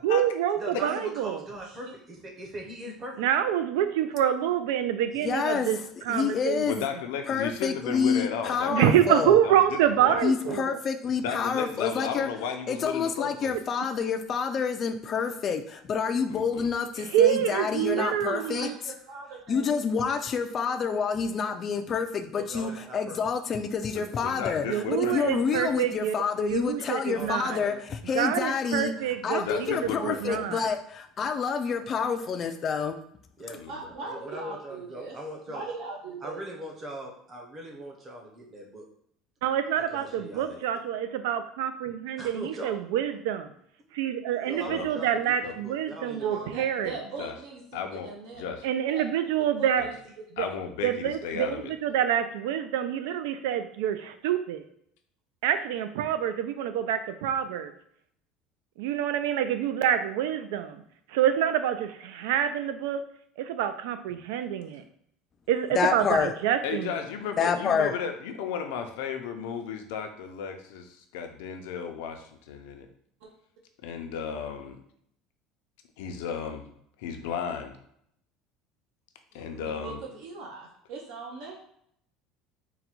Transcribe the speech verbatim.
Who wrote the, the Bible? God perfect. He said, he said he is perfect. Now I was with you for a little bit in the beginning yes, of this conversation. He is well, Doctor Lexi, perfectly powerful. Who wrote the Bible? He's perfectly powerful. It's like your. It's almost like your father. Your father isn't perfect, but are you bold enough to say, "Daddy, you're not perfect"? You just watch your father while he's not being perfect, but you exalt him because he's your father. But if you're real with your father, you would tell your father, hey, Daddy, I don't think you're perfect, but I love your powerfulness, though. Yeah, but what I want y'all to go, I want y'all, I really want y'all, I really want y'all to get that book. No, it's not about the book, Joshua. It's about comprehending. He said wisdom. See, an individual that lacks wisdom will perish. I won't just. An individual that I won't beg you to stay out of it. An individual that lacks wisdom, he literally said, "You're stupid." Actually, in Proverbs, if we want to go back to Proverbs, you know what I mean? Like if you lack wisdom, so it's not about just having the book; it's about comprehending it. It's, it's that about part. Digesting. Hey, Josh, you remember that you part? Remember that, you know, one of my favorite movies, Doctor Lexus, got Denzel Washington in it, and um, he's um. He's blind. And um, the Book of Eli. It's on there.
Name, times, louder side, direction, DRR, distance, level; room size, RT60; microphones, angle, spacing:
voice 1, 0.0-1.5 3.2-5.8 6.0-6.9 8.7-10.7 17.1-18.7 24.7-26.1 26.4-27.6 28.1-30.7 39.4-43.5 43.9-47.0 48.6-49.9 50.4-50.5 50.8-54.6 55.4-57.7 58.8-60.8 61.1-63.0 63.4-64.8 65.5-66.9, right 10 dB, 90° right, 10 dB, 0.4 m, -26 dB
voice 2, 0.6-3.2 10.4-10.6 22.3-23.2 27.1-27.8 28.1-28.2 33.4-35.7 36.2-38.8 39.8-40.6 42.2-42.8 44.3-46.6 79.4-79.6, right 1 dB, 20° right, 0 dB, 0.8 m, -40 dB
voice 3, 5.2-5.7 6.1-6.7 7.3-9.4 10.2-12.3 12.7-18.7 19.5-28.9 29.2-33.0 65.7-66.3 67.4-67.9, left 6 dB, 30° left, 7 dB, 0.3 m, -28 dB
voice 4, 6.7-8.9 9.4-10.2 11.0-13.5 16.3-16.7 23.9-25.4 29.4-30.4 33.6-33.8 44.7-44.9 45.4-45.5 46.8-47.4 47.7-48.1 48.3-48.7 49.8-49.9 50.4-51.7 66.6-72.9 73.8-74.8 76.0-76.7 77.0-77.7 79.3-80.0, left 7 dB, 90° left, 5 dB, 0.6 m, -34 dB
voice 5, 17.9-19.8 33.7-35.2 35.5-36.4 46.2-48.4 48.9-49.0 49.6-49.9 73.2-73.3 79.7-81.5, right 3 dB, 65° right, -1 dB, 0.7 m, -40 dB
3.9 x 2.2 x 4.4 m, 0.69 s
cardioid pair, 165°, 0 cm